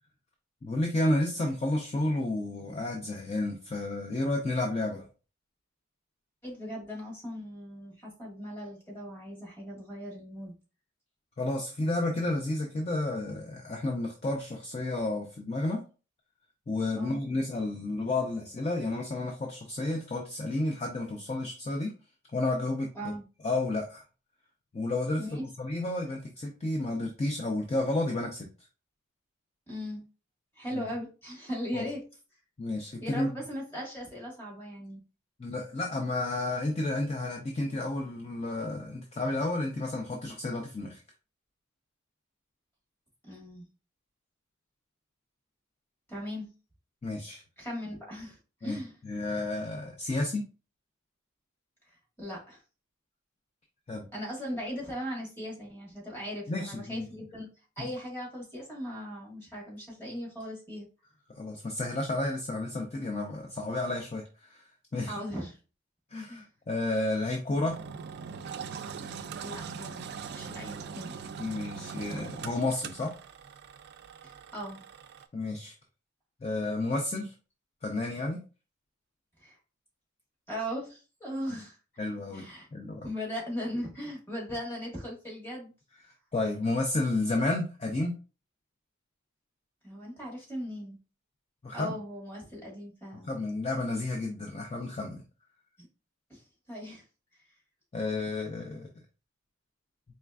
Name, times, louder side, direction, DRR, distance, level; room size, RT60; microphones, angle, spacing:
voice 1, 0.6-5.1 11.4-15.8 16.7-21.9 22.3-23.1 23.4-24.0 24.7-28.5 30.7-30.8 31.7-31.9 32.6-33.3 35.4-41.0 47.0-47.4 48.6-48.8 49.0-50.5 53.9-54.1 56.5-57.1 57.8-57.9 61.4-65.2 66.1-67.7 71.4-73.1 75.3-75.7 76.4-77.3 77.8-78.4 82.0-82.4 82.7-83.1 86.3-88.1 91.6-91.9 93.3-95.2 97.9-98.9, left 2 dB, 30° left, 2 dB, 0.4 m, -31 dB
voice 2, 6.4-10.5 17.0-17.2 22.9-23.2 25.2-25.4 29.7-30.0 30.5-32.0 33.0-35.0 43.3-43.6 46.1-46.5 47.6-49.0 51.9-52.6 54.1-57.5 57.8-60.9 65.0-65.6 66.2-66.5 69.4-70.0 70.3-71.1 74.2-74.8 79.4-79.6 80.5-81.8 82.3-82.7 82.9-85.7 89.8-91.0 91.7-93.3 95.8-95.9 96.3-97.0, equal, 10° left, -3 dB, 1.6 m, -38 dB
Engine, 67.7-75.2, right 6 dB, 50° right, 0.3 m, -41 dB
4.2 x 3.2 x 2.3 m, 0.34 s
head